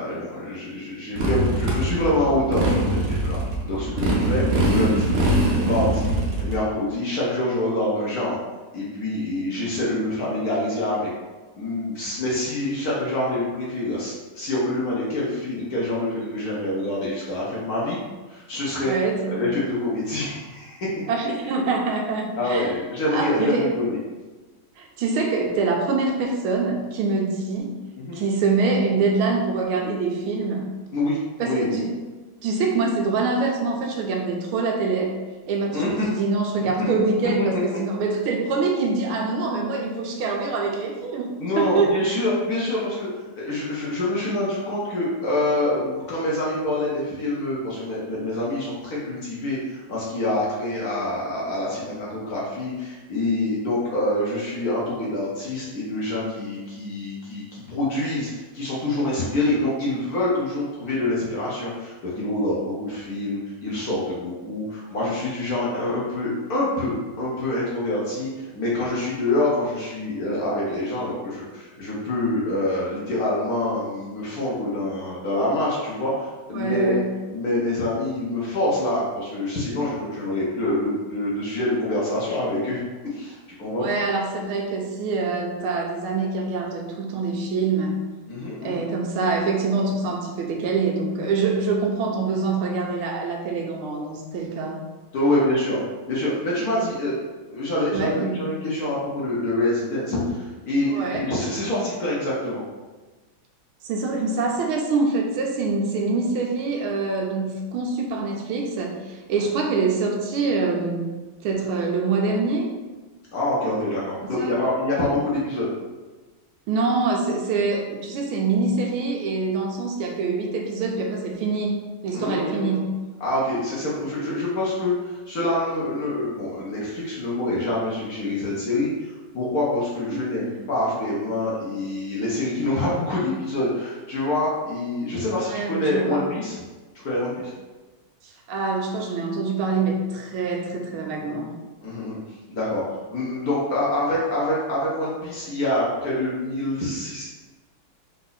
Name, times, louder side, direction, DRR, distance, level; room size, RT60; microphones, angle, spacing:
voice 1, 0.0-3.4 3.7-4.4 4.7-5.2 5.5-8.4 8.7-11.1 11.6-18.0 18.3-18.9 19.3-20.9 22.3-24.0 28.0-28.2 30.9-31.7 35.7-36.1 37.4-37.6 41.4-43.1 43.4-76.9 77.3-83.9 88.3-88.8 95.1-95.8 96.0-97.1 97.5-102.6 109.4-109.5 113.3-115.7 122.1-122.8 123.2-124.9 125.3-136.6 137.0-137.5 141.8-142.2 142.5-142.8 143.1-147.2, left 1 dB, 55° left, -6 dB, 1.2 m, -26 dB
Motorcycle, 1.2-6.6, right 1 dB, 60° right, 1.2 m, -22 dB
voice 2, 18.8-19.4 21.1-22.7 23.1-23.7 24.8-27.8 28.1-30.7 31.4-31.9 32.4-35.2 35.5-42.2 76.5-77.1 83.8-88.0 88.6-94.8 96.7-96.9 97.9-98.5 100.9-101.3 103.8-111.1 111.4-112.7 114.4-114.6 116.7-122.9 130.1-130.3 135.5-136.3 138.2-141.5, right 4 dB, 85° right, 1 dB, 1.5 m, -25 dB
4.0 x 2.7 x 3.9 m, 1.2 s
omnidirectional pair, 2.3 m